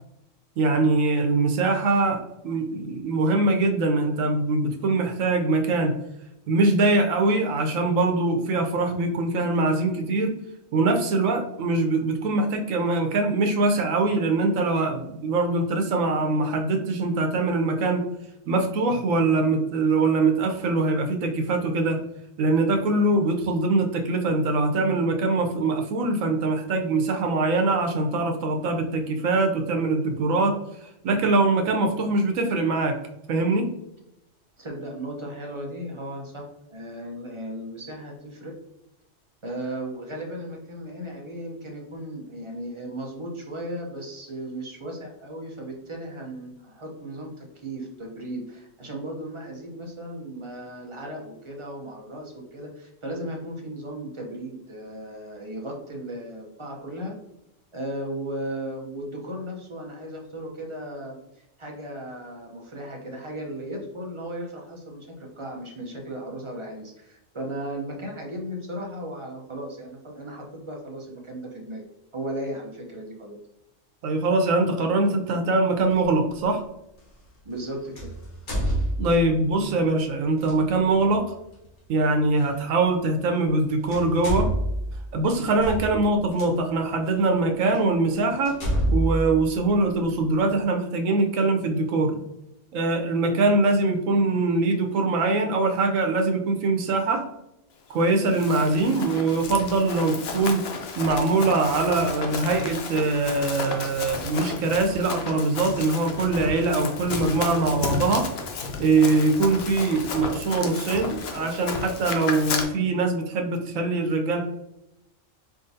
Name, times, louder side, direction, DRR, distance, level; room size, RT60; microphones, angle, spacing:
voice 1, 0.6-5.9 6.5-10.3 10.7-18.0 18.5-22.0 22.4-30.6 31.0-32.9 33.3-33.7 74.0-76.6 79.0-81.2 81.9-84.5 85.1-88.5 88.9-92.2 92.7-97.2 97.9-100.6 101.0-108.2 108.8-114.4, right 3 dB, 90° right, 4 dB, 1.1 m, -23 dB
voice 2, 34.6-38.5 39.4-57.1 57.7-71.8 72.1-73.4 77.4-78.1, right 1 dB, 30° right, 0 dB, 0.7 m, -36 dB
sound 1, 75.9-76.0 78.0-79.4 80.4-80.6 82.4-82.5 83.5-83.6 83.9-86.5 87.2-87.3 87.7-87.8 88.5-90.2, right 1 dB, 40° left, 1.2 m, -27 dB
Run, 98.1-112.6, left 4 dB, 60° left, 0.8 m, -33 dB
4.3 x 3.7 x 2.7 m, 0.85 s
omnidirectional pair, 1.3 m